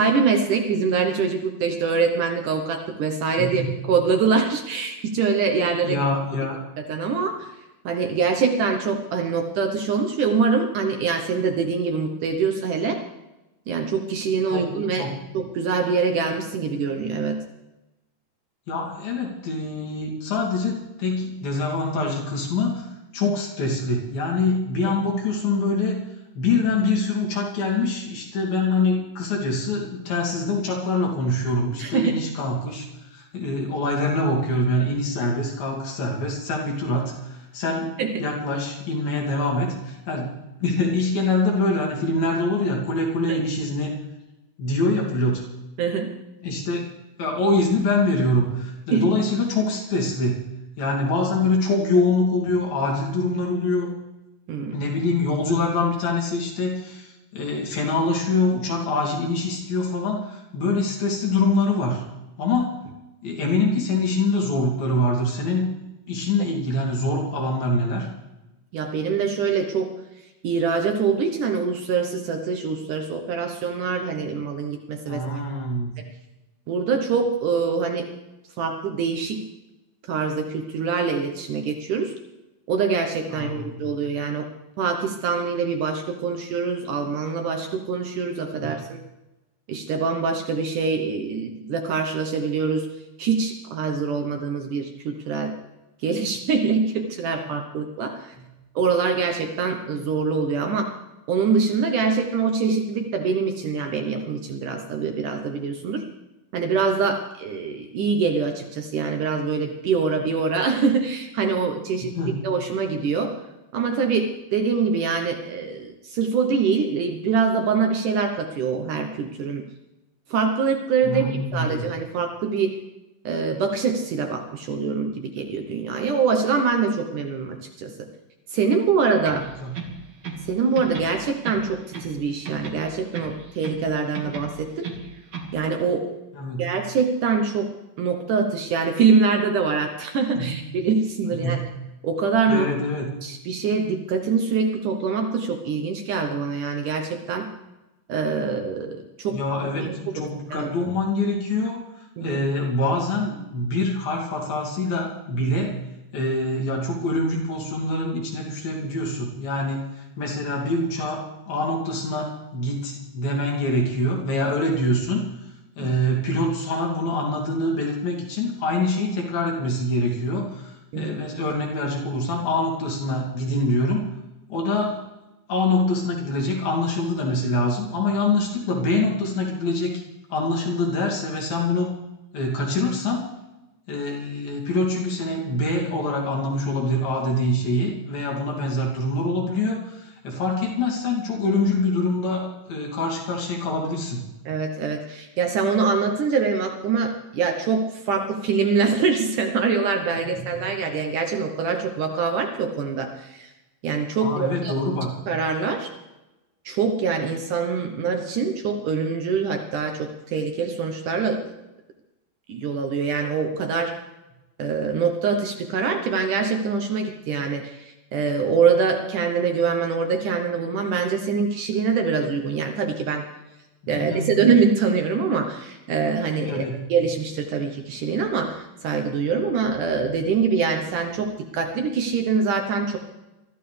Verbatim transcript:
Bir meslek, bizim derdi çocuklukta işte öğretmenlik, avukatlık vesaire diye kodladılar. Hiç öyle yerlere ya, ya. Hakikaten ama hani gerçekten çok hani nokta atışı olmuş ve umarım hani yani senin de dediğin gibi mutlu ediyorsa hele yani çok kişiliğine uygun ve çok güzel bir yere gelmişsin gibi görünüyor, evet. Ya evet, e, sadece tek dezavantajlı kısmı çok stresli. Yani bir an bakıyorsun böyle birden bir sürü uçak gelmiş. İşte ben hani kısacası telsizde uçaklarla konuşuyorum. İşte iniş kalkış e, olaylarına bakıyorum. Yani iniş serbest, kalkış serbest. Sen bir tur at. Sen yaklaş, inmeye devam et. Yani iş genelde böyle, hani filmlerde olur ya, kule kule iniş izni diyor ya pilot. İşte ya o izni ben veriyorum. Dolayısıyla çok stresli. Yani bazen böyle çok yoğunluk oluyor, acil durumlar oluyor. Hmm. Ne bileyim, yolculardan bir tanesi işte e, fenalaşıyor, uçak acil iniş istiyor falan. Böyle stresli durumları var. Ama e, eminim ki senin işinin de zorlukları vardır. Senin işinle ilgili hani zorluk alanlar neler? Ya benim de şöyle çok ihracat olduğu için hani uluslararası satış, uluslararası operasyonlar, hani malın gitmesi vesaire. Hmm. Burada çok e, hani farklı değişik tarzda kültürlerle iletişime geçiyoruz. O da gerçekten yorucu oluyor. Yani o Pakistanlı ile bir başka konuşuyoruz, Almanla başka konuşuyoruz, affedersin. İşte bambaşka bir şeyle karşılaşabiliyoruz. Hiç hazır olmadığımız bir kültürel gelişmeyle, kültürel farklılıkla. Oralar gerçekten zorlu oluyor ama onun dışında gerçekten o çeşitlilik de benim için, yani benim yapım için biraz da biraz da biliyorsundur. Hani biraz da e, iyi geliyor açıkçası, yani biraz böyle bir ora bir ora hani o çeşitlilik de hoşuma gidiyor. Ama tabii dediğim gibi yani e, sırf o değil, e, biraz da bana bir şeyler katıyor o her kültürün. Farklılıkları demeyeyim sadece, hani farklı bir e, bakış açısıyla bakmış oluyorum gibi geliyor dünyaya. O açıdan ben de çok memnunum açıkçası. Senin bu arada senin bu arada gerçekten çok titiz bir iş, yani gerçekten o tehlikelerden de bahsettin. Yani o gerçekten çok nokta atış, yani filmlerde de var hatta biliyorsundur yani o kadar evet, nokta evet. bir şeye dikkatini sürekli toplamak da çok ilginç geldi bana, yani gerçekten e, çok ya evet çok dikkatli olman gerekiyor. Ee, bazen bir harf hatasıyla bile e, ya çok ölümcül pozisyonların içine düşebiliyorsun. Yani mesela bir uçağa A noktasına git demen gerekiyor veya öyle diyorsun. E, pilot sana bunu anladığını belirtmek için aynı şeyi tekrar etmesi gerekiyor. E, mesela örnek verecek olursam A noktasına gidin diyorum. O da A noktasına gidilecek, anlaşıldı demesi lazım. Ama yanlışlıkla B noktasına gidilecek, anlaşıldı derse ve sen bunu e, kaçırırsan e, pilot çünkü seni B olarak anlamış olabilir A dediğin şeyi veya buna benzer durumlar olabiliyor. E, fark etmezsen çok ölümcül bir durumda e, karşı karşıya kalabilirsin. Evet evet. Ya sen onu anlatınca benim aklıma ya çok farklı filmler, senaryolar, belgeseller geldi. Yani gerçekten o kadar çok vaka var ki o konuda. Yani çok Aa, evet, doğru bak. kararlar. Çok, yani insanlar için çok ölümcül, hatta çok tehlikeli sonuçlarla yol alıyor. Yani o kadar e, nokta atış bir karar ki ben gerçekten hoşuma gitti yani. E, orada kendine güvenmen, orada kendini bulman bence senin kişiliğine de biraz uygun. Yani tabii ki ben e, lise dönemini tanıyorum ama e, hani evet. gelişmiştir tabii ki kişiliğin, ama saygı duyuyorum ama e, dediğim gibi yani sen çok dikkatli bir kişiydin zaten, çok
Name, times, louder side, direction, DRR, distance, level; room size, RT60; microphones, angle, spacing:
voice 1, 0.0-6.0 6.9-7.5 7.8-13.0 13.7-15.1 15.3-17.4 31.8-32.1 38.0-38.2 43.3-43.4 45.8-46.1 48.9-49.1 54.5-54.8 68.7-69.9 70.4-75.2 76.7-78.1 78.6-79.4 80.1-82.1 82.7-84.5 84.8-89.0 89.7-92.9 93.2-95.5 96.0-98.3 98.8-100.9 101.3-106.0 106.5-112.1 112.4-113.4 113.7-119.6 120.3-122.8 123.3-128.1 128.5-129.4 130.4-134.9 135.5-136.2 136.6-137.7 138.0-141.6 142.0-142.7 143.2-147.5 148.1-150.0 150.5-150.7 152.2-152.4 165.8-165.9 170.9-171.1 194.5-203.5 203.8-204.7 205.3-205.9 206.7-211.5 212.5-213.9 214.6-223.2 223.9-233.0, right 5 dB, 70° right, 4 dB, 2.5 m, -24 dB
voice 2, 3.4-3.8 5.8-6.6 14.5-14.7 15.0-15.2 18.7-26.0 26.4-32.9 33.1-43.9 44.6-45.5 46.4-46.9 47.2-53.9 54.7-62.1 62.4-62.8 63.2-65.7 66.1-68.1 75.1-75.9 83.4-83.9 88.6-88.7 112.0-112.4 121.0-121.8 129.3-129.8 136.3-136.7 140.4-140.5 141.4-141.7 142.5-143.1 149.3-155.8 156.1-162.3 162.5-165.2 165.8-174.0 174.5-175.0 175.5-180.0 180.3-181.9 182.3-183.2 183.9-194.3 200.1-200.2 204.2-205.2 223.8-224.3 226.4-226.9, left 2 dB, 85° left, -1 dB, 4.5 m, -24 dB
sound 1, 129.2-130.5 130.8-132.2 132.5-133.9 134.1-135.6, right 5 dB, 55° right, 3.0 m, -35 dB
23.5 x 14.0 x 3.4 m, 0.99 s
omnidirectional pair, 4.1 m